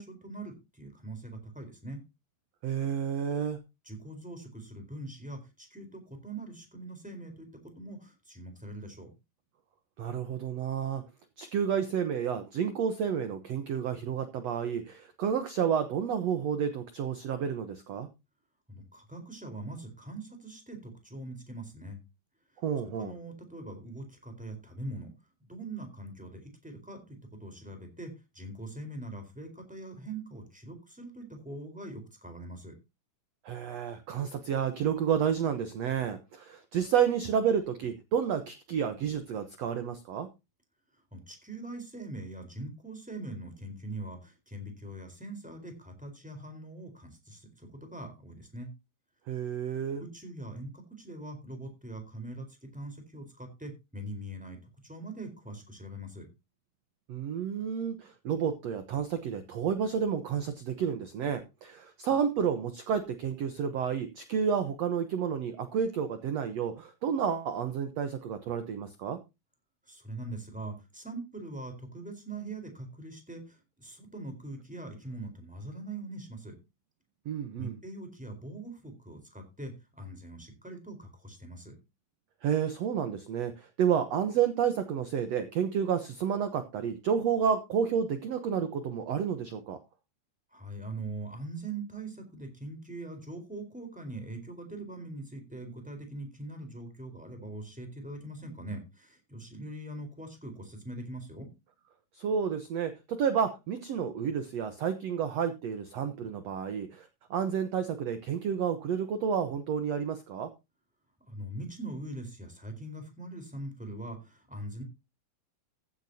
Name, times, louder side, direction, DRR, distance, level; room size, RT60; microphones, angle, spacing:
voice 1, 0.0-2.0 3.8-9.1 18.7-22.0 22.8-25.1 25.4-32.7 41.1-48.7 50.0-54.6 54.8-56.3 69.8-76.6 77.6-81.7 90.5-101.5 111.3-114.8, right 2 dB, ahead, 5 dB, 3.7 m, -42 dB
voice 2, 2.6-3.6 10.0-11.0 11.4-18.1 22.6-23.1 33.4-40.3 49.3-50.0 57.1-69.2 77.2-77.8 82.4-89.8 102.1-110.5, right 7 dB, 70° right, 9 dB, 1.5 m, -30 dB
15.0 x 10.5 x 2.8 m, 0.26 s
omnidirectional pair, 4.5 m